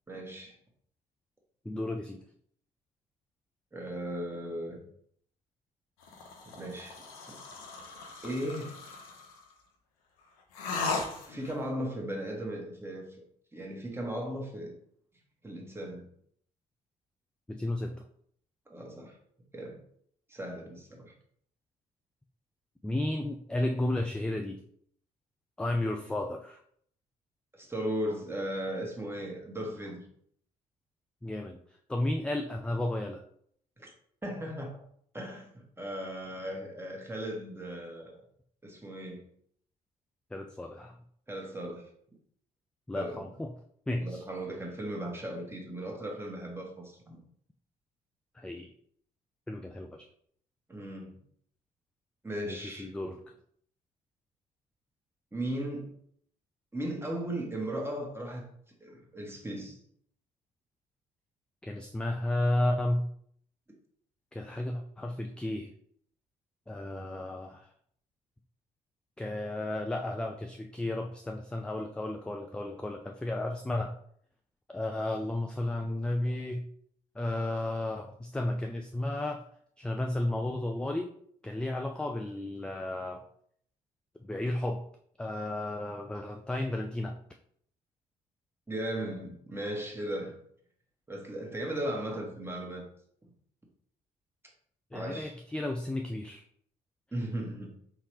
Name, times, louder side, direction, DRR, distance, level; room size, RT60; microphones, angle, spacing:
voice 1, 0.1-0.5 3.7-4.8 6.5-7.4 8.2-8.8 11.3-13.1 13.5-14.7 15.4-16.1 18.7-19.2 19.5-19.8 20.3-21.1 27.5-30.0 33.8-33.9 34.2-34.7 35.1-38.2 38.6-39.2 41.3-41.9 42.9-43.3 44.0-47.2 50.7-51.1 52.2-52.9 55.3-55.9 56.7-58.5 58.8-59.8 88.7-90.4 91.1-92.9 94.9-95.4 97.1-97.7, right 1 dB, 10° right, 0 dB, 1.2 m, -37 dB
voice 2, 1.7-2.2 17.5-18.0 22.8-24.6 25.6-26.6 31.2-31.6 31.9-33.2 40.3-41.0 42.9-43.5 43.9-44.2 48.3-48.7 49.5-50.0 52.4-53.2 61.6-63.1 64.3-65.7 66.7-67.7 69.2-73.9 74.7-76.6 77.2-79.4 79.8-81.1 81.4-83.2 84.2-84.8 85.2-87.1 94.9-96.4, left 1 dB, 5° left, 3 dB, 0.3 m, -33 dB
sound 1, 6.0-9.4 10.5-11.6, left 3 dB, 75° left, 0.6 m, -37 dB
3.8 x 3.2 x 3.1 m, 0.64 s
figure-of-eight pair, 45°, 19 cm